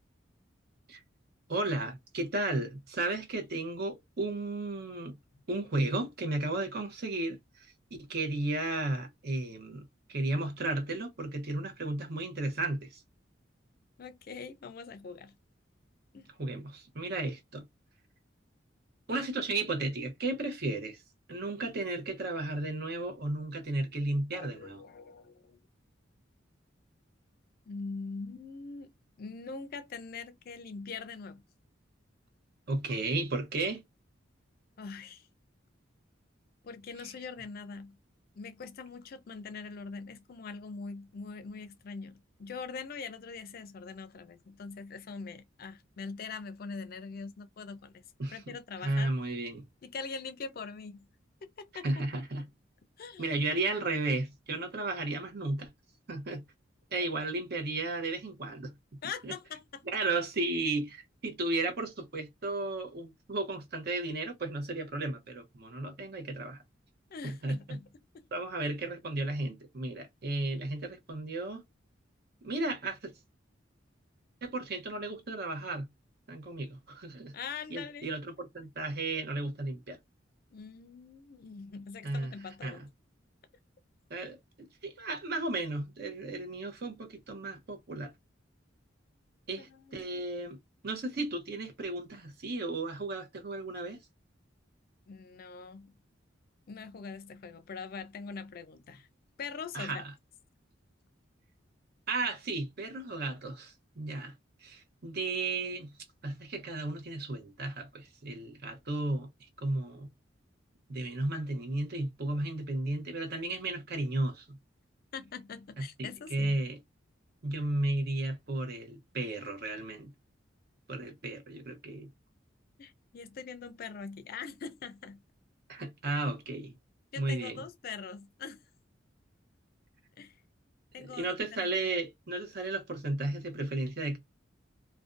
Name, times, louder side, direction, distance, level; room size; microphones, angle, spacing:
voice 1, 1.5-5.2 5.5-7.7 8.1-13.0 16.4-17.6 19.1-21.0 21.3-24.8 32.7-33.8 48.2-48.6 48.8-49.7 51.8-52.5 53.2-55.7 56.1-56.4 56.9-58.8 59.2-59.3 59.8-66.6 67.2-67.8 68.3-71.6 72.4-73.1 74.4-75.9 76.3-77.4 77.7-80.0 82.0-82.3 82.6-82.8 84.1-88.1 89.5-90.6 90.8-94.0 99.7-100.0 102.1-104.3 104.6-105.9 106.2-109.3 109.6-110.1 110.9-114.6 115.8-116.8 117.4-120.1 120.9-122.1 125.7-126.7 127.2-127.6 131.0-134.2, right 2 dB, 55° right, 0.7 m, -34 dB
voice 2, 14.0-15.3 16.1-16.3 24.3-25.6 27.7-28.9 29.2-31.4 34.8-35.3 36.6-38.0 38.4-48.0 48.3-49.1 49.8-51.1 51.4-51.9 52.4-52.5 53.0-53.3 57.0-57.1 59.0-59.8 67.1-67.9 68.1-68.2 77.3-78.1 80.5-82.8 89.7-90.2 95.1-95.9 96.7-99.1 99.4-100.0 115.1-116.6 122.8-125.2 127.1-128.6 130.2-130.4 130.9-131.7, left 5 dB, 50° left, 0.4 m, -43 dB
2.5 x 2.1 x 2.5 m
head